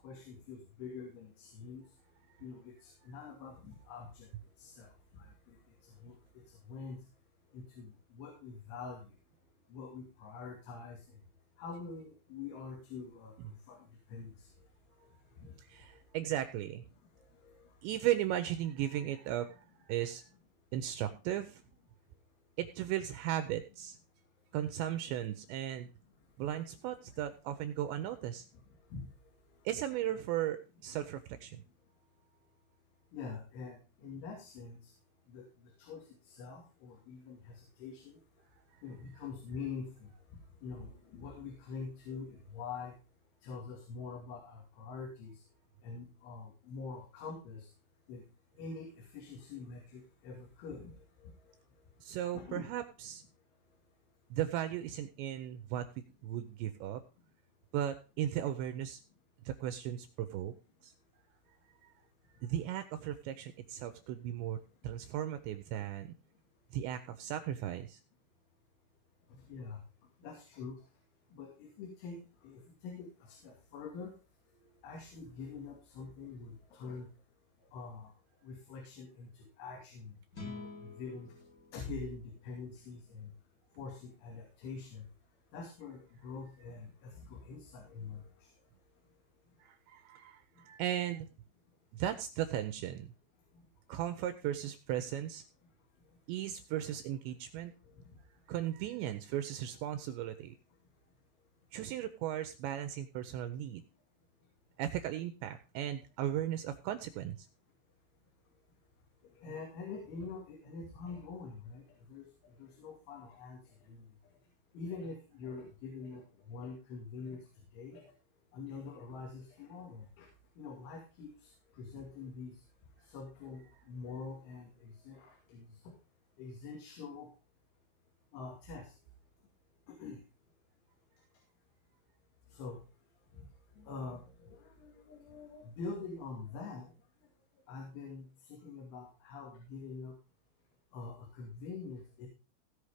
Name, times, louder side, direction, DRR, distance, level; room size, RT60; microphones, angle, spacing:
voice 1, 0.0-1.8 2.4-4.3 4.6-4.9 5.2-5.6 6.0-6.1 6.7-7.0 7.5-7.9 8.1-9.0 9.7-11.0 11.6-13.8 14.1-14.3 15.4-15.5 28.9-29.0 33.1-34.9 35.3-35.4 35.8-38.2 38.8-39.9 40.6-42.9 43.4-45.3 45.8-47.7 48.1-48.2 48.6-50.9 52.3-52.7 69.5-69.8 70.2-70.8 71.4-72.2 72.4-74.1 74.8-77.1 77.7-78.1 78.4-79.3 79.6-80.1 80.4-80.7 81.0-81.3 81.7-83.3 83.8-85.1 85.5-88.2 109.4-111.8 112.1-112.2 112.6-113.6 113.8-114.0 114.7-117.4 117.7-118.0 118.5-120.3 120.6-121.3 121.8-122.5 123.1-123.6 123.9-125.9 126.4-127.3 128.3-128.9 129.9-130.2 132.5-132.8 133.8-136.9 137.7-138.2 138.5-140.1 140.9-142.3, left 4 dB, 75° left, 0 dB, 4.7 m, -45 dB
voice 2, 15.7-16.8 17.8-19.6 19.9-20.2 20.7-21.6 22.6-24.0 24.5-25.9 26.4-28.5 29.7-31.6 52.0-53.2 54.3-55.9 56.2-57.0 57.7-59.0 59.5-60.5 60.8-60.9 61.8-61.9 62.4-64.6 64.8-66.1 66.7-68.0 89.6-91.3 91.9-93.1 93.9-95.4 96.3-97.7 98.5-100.5 101.7-103.8 104.8-107.5, right 11 dB, 80° right, 9 dB, 2.7 m, -36 dB
sound 1, 80.3-83.6, left 3 dB, 45° left, 1.1 m, -50 dB
17.0 x 5.7 x 4.9 m, 0.33 s
omnidirectional pair, 5.7 m